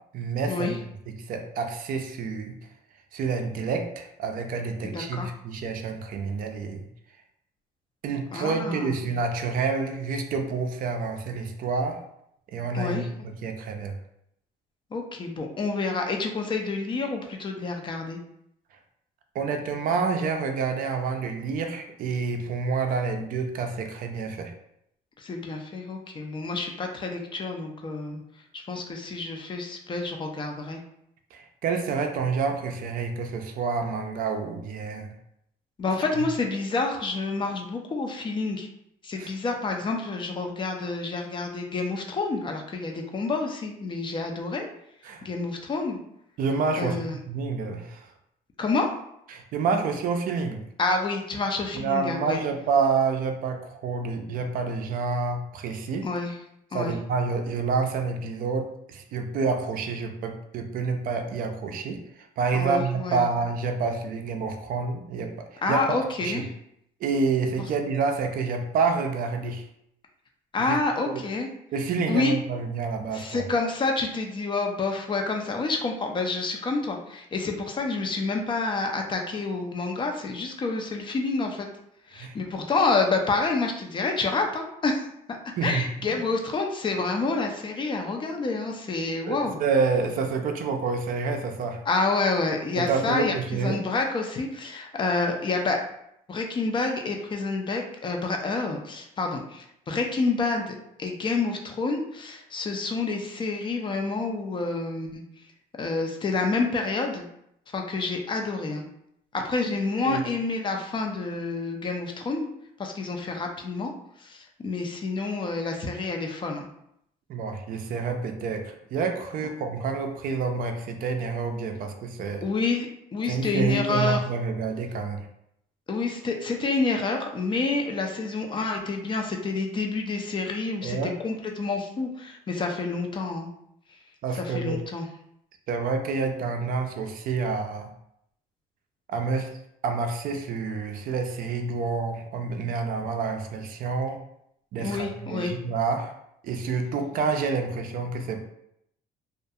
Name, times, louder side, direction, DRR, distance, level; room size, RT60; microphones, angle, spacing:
voice 1, 0.1-0.8 1.1-2.6 3.1-6.9 8.0-12.0 12.5-14.0 19.3-24.5 31.3-35.1 36.2-36.3 39.2-39.3 45.0-45.3 46.4-48.1 49.3-50.6 51.7-56.1 56.7-62.0 62.4-66.4 67.0-69.7 70.6-70.8 71.1-71.2 71.7-73.5 82.2-82.3 85.6-86.2 87.0-87.1 89.3-91.8 92.8-93.8 110.1-110.2 117.3-122.5 123.3-125.3 130.8-131.2 134.2-134.8 135.7-137.9 139.1-139.6 139.8-144.2 144.7-146.1 146.4-148.4, right 4 dB, 55° right, 5 dB, 0.4 m, -28 dB
voice 2, 4.8-5.3 8.3-9.0 12.7-13.3 14.9-18.2 25.2-28.2 28.5-30.8 35.8-38.7 39.0-44.7 45.2-46.0 46.8-47.1 48.6-48.9 50.8-52.4 56.0-56.4 56.7-57.0 62.5-63.2 65.6-66.5 70.5-71.5 72.1-72.4 73.1-81.7 82.1-85.1 85.6-89.6 91.9-95.8 96.3-105.2 105.8-107.3 107.7-108.9 109.3-112.5 112.8-113.9 114.2-116.7 122.4-124.2 125.9-131.0 131.2-133.5 134.3-135.1 144.8-145.6, left 3 dB, 30° left, 3 dB, 0.4 m, -28 dB
2.3 x 2.2 x 2.7 m, 0.75 s
cardioid pair, 110°, 17 cm